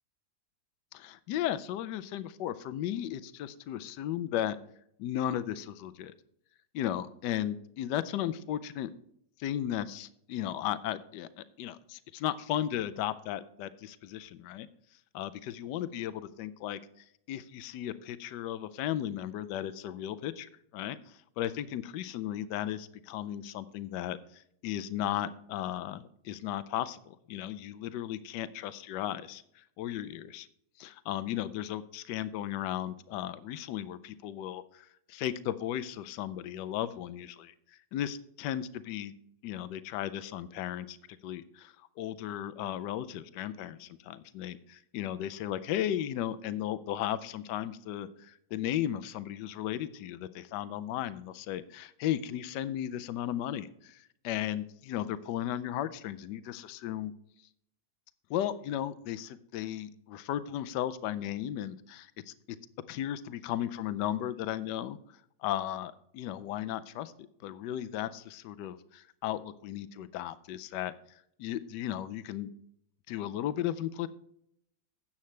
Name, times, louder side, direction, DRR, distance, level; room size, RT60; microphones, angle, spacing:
voice 1, 0.9-4.6 5.0-6.1 6.7-8.9 9.4-14.7 15.1-15.3 15.6-16.8 17.3-30.5 30.8-37.5 37.9-39.1 39.4-41.0 41.2-57.1 58.3-62.3 62.9-65.0 65.4-67.1 67.4-70.9 71.4-72.5 73.1-74.1, left 11 dB, 80° left, 14 dB, 1.2 m, -35 dB
13.0 x 8.6 x 3.2 m, 0.73 s
omnidirectional pair, 1.9 m